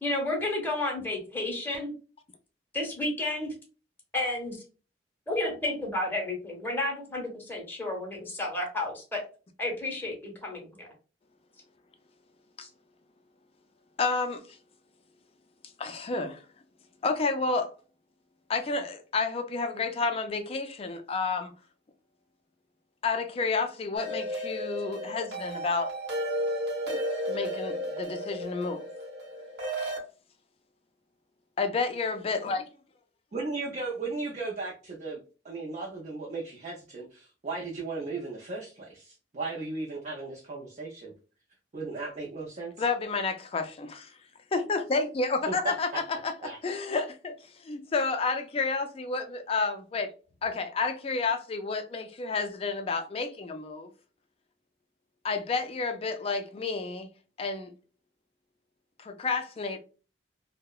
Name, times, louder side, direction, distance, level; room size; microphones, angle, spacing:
voice 1, 0.0-1.9 2.7-3.5 4.1-4.6 5.3-9.2 9.6-10.9 12.6-12.7, left 2 dB, 10° left, 0.7 m, -31 dB
voice 2, 14.0-14.4 15.8-16.4 17.0-17.7 18.5-21.5 23.0-25.9 26.9-27.0 27.3-28.9 31.6-32.7 42.8-44.1 44.5-46.3 46.6-47.3 47.6-50.1 50.4-53.9 55.2-57.1 57.4-57.7 59.0-59.8, left 4 dB, 30° left, 0.3 m, -30 dB
sound 1, 24.0-30.0, equal, 65° right, 0.8 m, -33 dB
voice 3, 33.3-35.2 35.4-41.1 41.7-42.7 45.5-46.0 46.4-46.6, right 3 dB, 40° right, 0.4 m, -36 dB
2.7 x 2.0 x 2.2 m
head